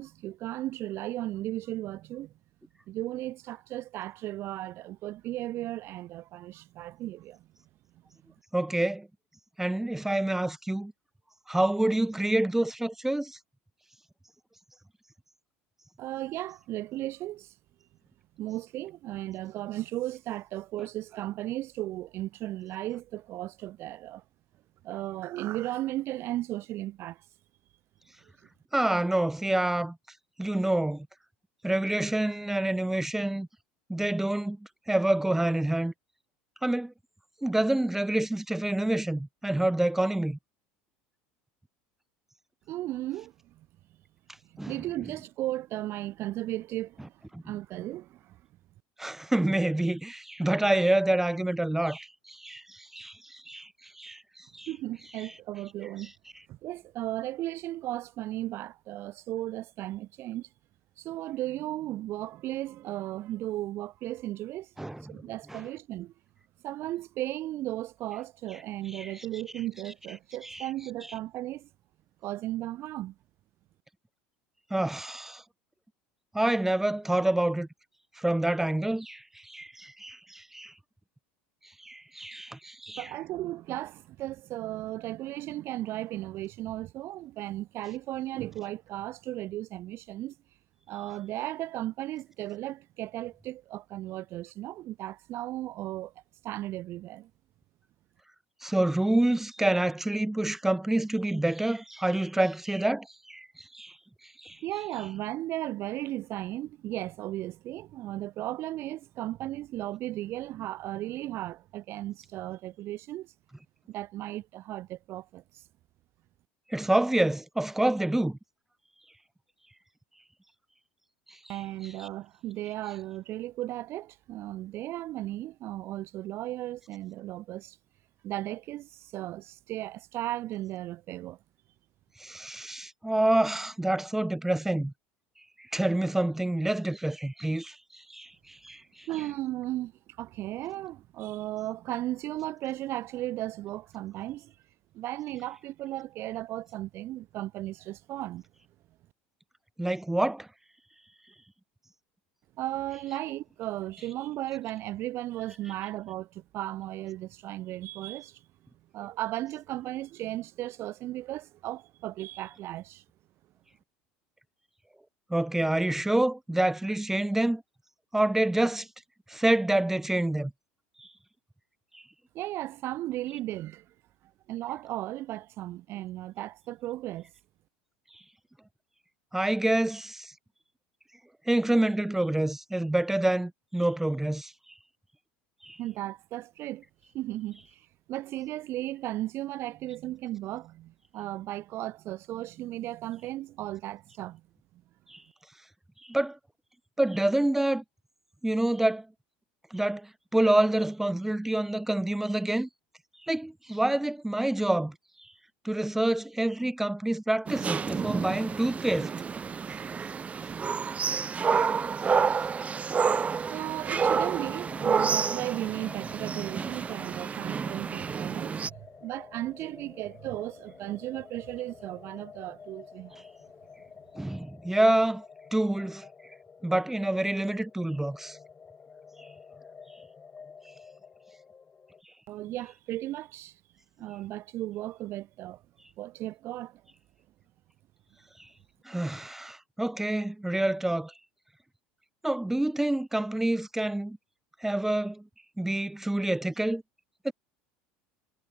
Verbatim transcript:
You can't rely on individual virtue. You need structures that reward good behavior and uh, punish bad behavior. Okay. And if I may ask you, how would you create those structures? Uh, yeah, regulations mostly, and uh, government rules that uh, forces companies to internalize the cost of their uh, uh, environmental and social impacts. Ah, no. See, uh, you know, regulation and innovation, they don't ever go hand in hand. I mean, doesn't regulation stifle innovation and hurt the economy? Mm, did you just quote uh, my conservative uncle? Maybe, but I hear that argument a lot. It's overblown. Yes, uh, regulation costs money, but uh, so does climate change. So, do you workplace uh, do workplace injuries? So that's pollution. Someone's paying those costs, uh, and the regulation just uh, shifts them to the companies causing the harm. Ah, I never thought about it from that angle. But I'll tell you, plus this uh, regulation can drive innovation also. When California required cars to reduce emissions, uh, there the companies developed catalytic uh, converters. You know that's now uh, standard everywhere. So rules can actually push companies to be better. Are you trying to say that? Yeah, yeah. When they are well designed, yes, obviously. Uh, the problem is companies lobby real ha- uh, really hard against uh, regulations that might hurt their profits. It's obvious. Of course they do. And uh, they are uh, really good at it. Uh, they have money, uh, also lawyers and uh, lobbyists. The deck is uh, sta- stacked in their favor. Ah, that's so depressing. Tell me something less depressing, please. Hmm. Okay. Uh, consumer pressure actually does work sometimes. When enough people are cared about something, companies respond. Like what? Uh, like, uh, remember when everyone was mad about palm oil destroying rainforest? Uh, a bunch of companies changed their sourcing because of public backlash. Okay, are you sure they actually changed them? Or they just said that they changed them? Yeah, yeah, some really did. And not all, but some. And uh, that's the progress. I guess incremental progress is better than no progress. And that's the spirit. But seriously, consumer activism can work. Uh, boycotts, uh, social media campaigns, all that stuff. But but doesn't that you know that that pull all the responsibility on the consumers again? Like why is it my job to research every company's practices before buying toothpaste? Uh, it shouldn't be. Uh, that's why we need better regulations and uh, financial support. But until we get those, uh, consumer pressure is uh, one of the tools we have. Yeah, tools, but in a very limited toolbox. Uh, yeah, pretty much. Uh, but you work with uh, what you have got. Okay, real talk. Now, do you think companies can ever be truly ethical?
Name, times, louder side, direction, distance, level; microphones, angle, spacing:
voice 1, 0.0-2.3 2.9-7.5 16.0-17.5 18.4-24.2 24.8-27.3 42.7-43.6 44.7-47.1 47.4-48.4 54.7-56.1 56.5-60.5 61.0-64.7 65.1-66.1 66.6-71.7 72.2-73.1 83.0-90.4 90.9-96.1 96.4-97.3 104.6-113.3 113.9-115.6 121.5-127.8 128.2-131.4 139.1-139.9 140.2-144.5 144.9-148.4 152.6-158.4 158.9-163.0 172.3-173.9 174.5-177.3 185.8-186.8 187.1-194.4 213.5-223.2 232.3-233.6 234.0-235.6 236.0-236.8, right 15 dB, 50° right, 2.2 m, -35 dB
voice 2, 8.5-9.1 9.6-10.9 11.5-13.4 28.7-30.0 30.4-31.1 31.6-33.5 33.9-35.9 36.6-36.9 37.4-40.4 44.6-44.7 47.3-47.4 49.0-54.7 64.8-65.6 68.9-69.3 70.4-70.6 74.7-75.4 76.3-77.7 78.2-80.7 81.8-83.1 98.6-103.9 104.4-104.6 116.7-118.4 121.3-121.4 132.2-134.9 135.7-139.1 149.8-150.5 165.3-167.6 168.1-168.9 169.3-170.5 171.0-171.1 171.9-172.0 179.3-180.3 181.5-184.5 185.6-185.8 195.1-195.2 196.1-196.4 197.0-197.8 198.4-199.1 199.7-202.7 203.2-205.3 205.6-209.1 224.2-226.1 226.6-228.4 238.8-241.1 242.2-244.2 244.6-245.2 245.6-246.8 247.2-247.3, right 1 dB, 5° right, 2.8 m, -27 dB
sound 1, 207.5-218.7, right 6 dB, 25° right, 1.6 m, -29 dB
sound 2, 212.1-232.0, left 5 dB, 25° left, 5.6 m, -51 dB
supercardioid pair, 100°, 5 cm